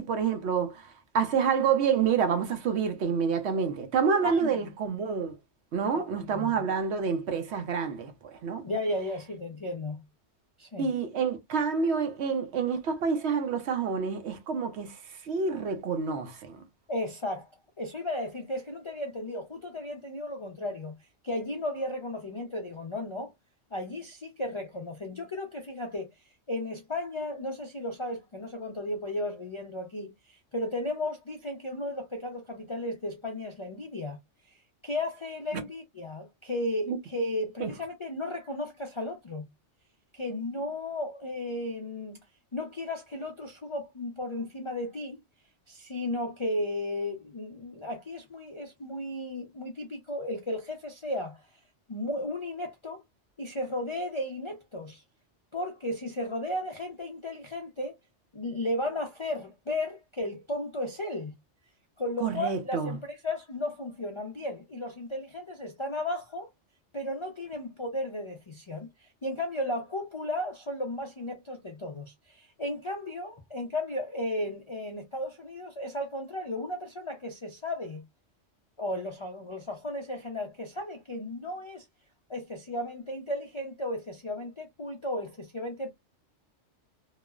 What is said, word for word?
por ejemplo, haces algo bien, mira, vamos a subirte inmediatamente. Estamos hablando del común, ¿no? No estamos hablando de empresas grandes, pues, ¿no? Ya, ya, ya, sí, te entiendo. Sí. Y en cambio, en, en estos países anglosajones es como que sí reconocen. Exacto. Eso iba a decirte, es que no te había entendido, justo te había entendido lo contrario, que allí no había reconocimiento. Y digo, no, no, allí sí que reconocen. Yo creo que, fíjate, en España, no sé si lo sabes, porque no sé cuánto tiempo llevas viviendo aquí, pero tenemos, dicen que uno de los pecados capitales de España es la envidia. ¿Qué hace la envidia? Que, que precisamente no reconozcas al otro, que no, eh, no quieras que el otro suba por encima de ti, sino que aquí es muy, es muy, muy típico el que el jefe sea muy, un inepto y se rodee de ineptos, porque si se rodea de gente inteligente, le van a hacer ver que el tonto es él. Con lo cual las empresas no funcionan bien y los inteligentes están abajo, pero no tienen poder de decisión. Y en cambio la cúpula son los más ineptos de todos. En cambio, en, cambio en, en Estados Unidos es al contrario. Una persona que se sabe, o los anglosajones en general, que sabe que no es excesivamente inteligente o excesivamente culto o excesivamente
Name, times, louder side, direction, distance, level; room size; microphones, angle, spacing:
voice 1, 0.0-5.4 5.7-8.6 10.8-15.0 15.2-16.6 36.9-37.0 37.6-37.7 62.2-63.0, right 6 dB, 70° right, 0.9 m, -28 dB
voice 2, 4.2-4.6 5.8-6.0 6.3-6.6 8.6-10.0 10.6-10.9 16.9-17.5 17.8-20.9 21.2-23.3 23.7-26.1 26.5-34.2 34.5-34.6 34.8-39.5 40.1-42.2 42.5-45.2 45.7-51.4 51.9-53.0 53.4-55.0 55.5-58.0 58.3-61.4 62.0-66.5 66.9-78.0 78.8-81.8 82.3-85.9, left 1 dB, 45° left, 0.3 m, -34 dB
2.9 x 2.0 x 2.3 m
omnidirectional pair, 1.2 m